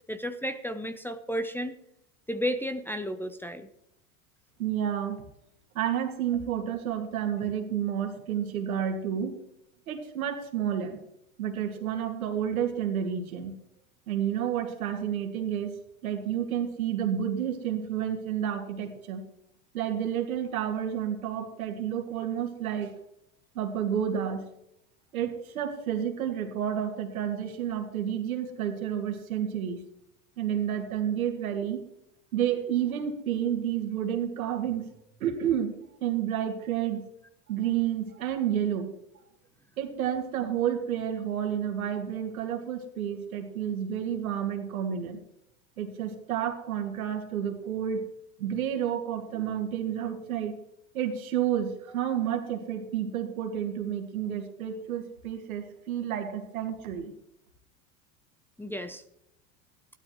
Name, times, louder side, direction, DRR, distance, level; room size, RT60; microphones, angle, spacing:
voice 1, 0.1-1.8 2.3-3.7 58.6-59.0, equal, 5° left, 7 dB, 0.7 m, -32 dB
voice 2, 4.6-5.2 5.7-9.3 9.9-11.0 11.4-13.6 14.1-15.8 16.0-19.3 19.7-22.9 23.5-24.4 25.1-29.8 30.4-31.8 32.3-34.9 35.2-35.8 36.0-37.0 37.5-38.9 39.8-45.2 45.8-48.0 48.4-50.6 50.9-57.1, right 9 dB, 80° right, 5 dB, 2.3 m, -30 dB
16.0 x 12.0 x 3.1 m, 0.80 s
hypercardioid pair, 95°, 42 cm